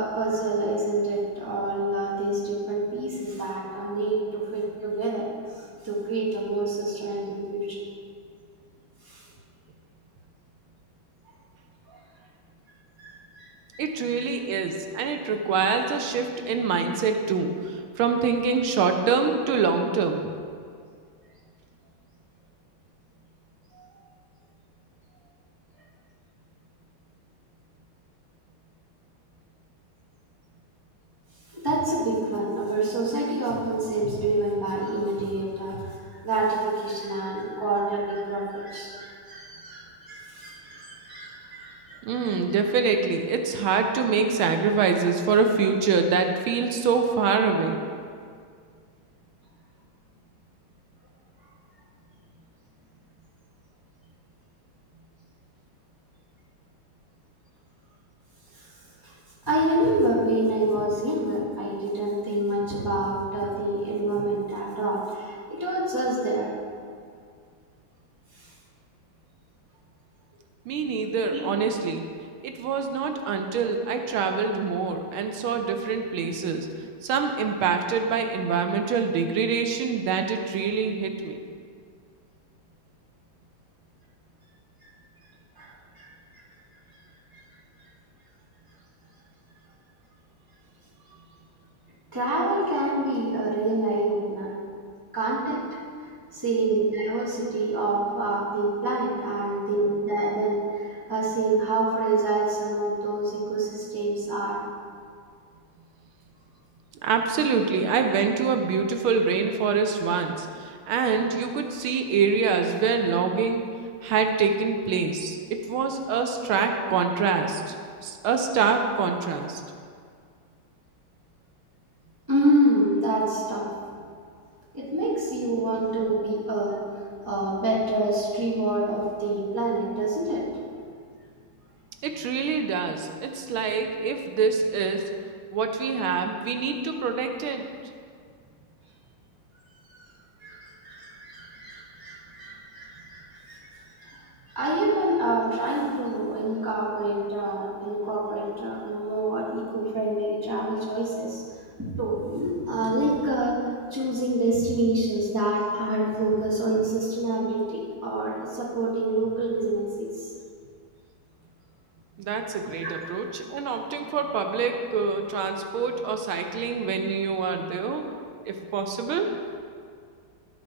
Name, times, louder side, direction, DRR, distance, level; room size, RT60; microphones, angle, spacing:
voice 1, 0.0-7.9 9.0-9.3 11.9-12.0 13.0-13.5 14.1-14.2 23.7-23.9 31.5-42.4 58.5-58.7 59.0-59.1 59.4-66.6 68.3-68.5 71.3-71.4 85.5-86.1 86.3-86.4 87.3-87.4 92.1-94.6 95.1-95.7 96.3-104.6 122.3-123.7 124.7-126.8 127.2-130.5 140.0-140.1 140.4-151.4 151.8-153.6 153.9-160.3 162.8-162.9, right 2 dB, 10° right, -5 dB, 1.6 m, -27 dB
voice 2, 13.8-20.2 42.0-47.8 70.7-72.0 72.4-76.7 77.0-81.4 107.0-113.6 114.0-117.7 118.0-119.6 132.0-135.1 135.5-137.6 162.2-168.1 168.5-169.3, right 5 dB, 85° right, 5 dB, 1.6 m, -25 dB
12.5 x 6.4 x 4.6 m, 2.1 s
omnidirectional pair, 2.2 m